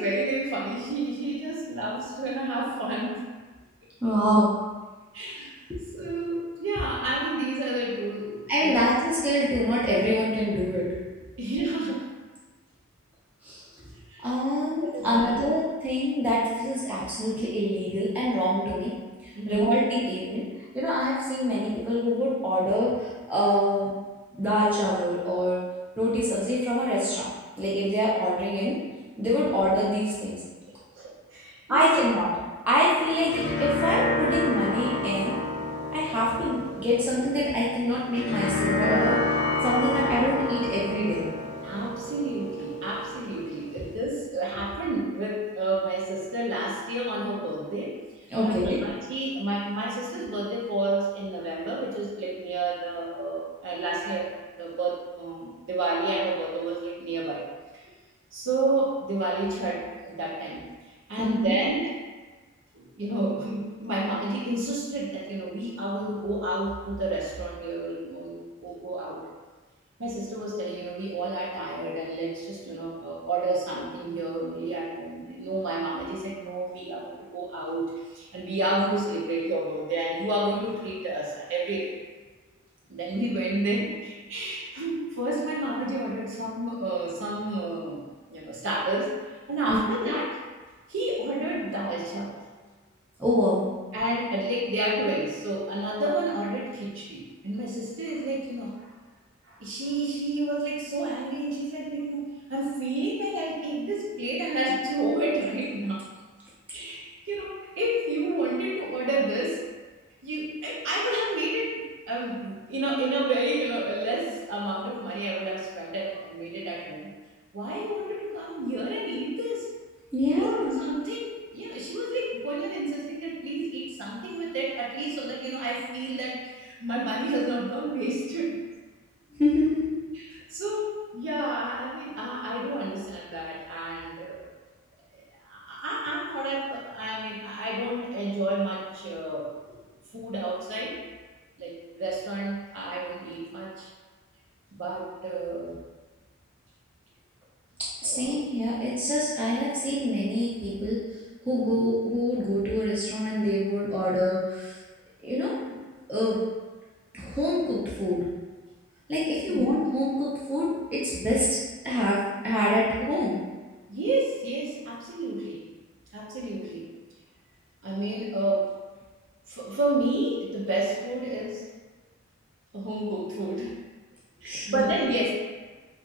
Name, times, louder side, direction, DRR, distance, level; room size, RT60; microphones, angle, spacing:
voice 1, 0.0-3.2 5.1-5.6 5.9-8.8 11.4-12.1 14.1-14.3 14.8-15.6 19.3-19.7 29.4-29.5 30.7-32.0 41.6-47.9 48.4-57.4 58.3-60.6 61.1-61.9 62.7-69.2 70.0-82.0 82.9-90.4 90.9-92.4 93.9-98.9 99.5-106.1 106.7-109.6 110.2-117.1 117.5-119.7 120.3-128.6 130.1-134.5 135.1-139.5 140.1-141.0 141.6-143.9 144.7-145.8 148.0-148.2 159.5-159.7 163.9-165.6 166.1-166.9 167.8-168.7 169.5-171.6 172.7-173.7 174.4-175.3, right 2 dB, 65° right, -4 dB, 0.6 m, -30 dB
voice 2, 4.0-4.5 8.5-10.9 13.4-13.6 14.2-18.9 19.2-20.5 20.7-23.9 24.4-25.6 26.0-27.3 27.6-28.8 29.2-30.4 31.7-32.3 32.7-35.4 35.9-39.4 39.6-41.2 43.8-43.9 48.3-48.8 61.2-61.5 89.7-89.8 90.0-90.2 93.2-93.7 120.1-120.8 129.4-130.0 148.0-151.0 151.5-154.8 155.2-155.6 156.1-156.4 157.1-158.2 159.1-161.5 161.8-163.4 174.4-174.9, equal, 10° right, -8 dB, 0.5 m, -25 dB
Tanpura Mournful Strumming, 33.0-43.9, left 2 dB, 55° left, 0.3 m, -29 dB
2.8 x 2.5 x 2.4 m, 1.3 s
head